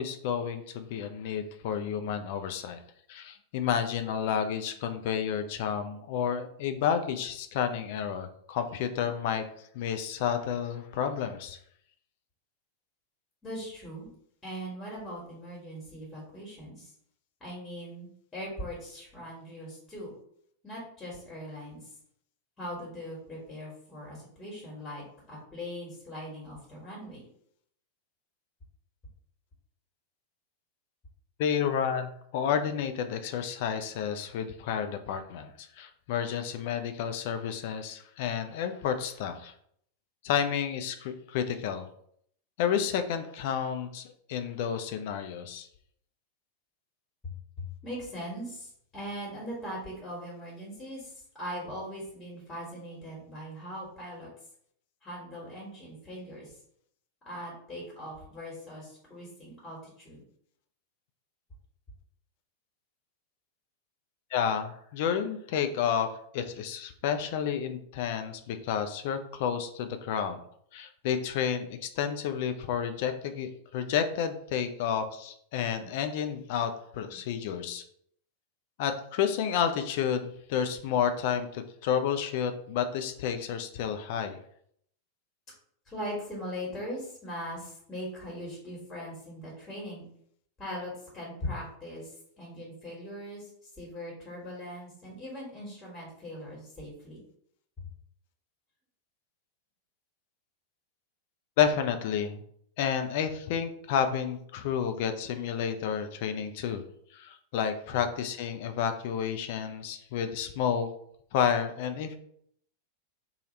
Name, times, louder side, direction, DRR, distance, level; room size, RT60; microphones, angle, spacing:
voice 1, 0.0-2.8 3.1-9.4 9.7-11.6 31.4-39.5 40.2-41.9 42.6-45.7 64.3-70.4 70.7-77.8 78.8-84.4 101.6-102.4 102.8-106.8 107.1-110.9 111.3-112.2, left 8 dB, 50° left, 7 dB, 0.4 m, -30 dB
voice 2, 13.4-14.1 14.4-16.9 17.4-20.1 20.6-21.9 22.6-27.2 47.2-54.3 55.0-56.6 57.2-60.2 75.7-75.9 77.1-77.2 85.8-90.0 90.6-97.2, equal, 15° left, -4 dB, 1.5 m, -40 dB
3.3 x 2.3 x 4.2 m, 0.67 s
figure-of-eight pair, 90°, 0 cm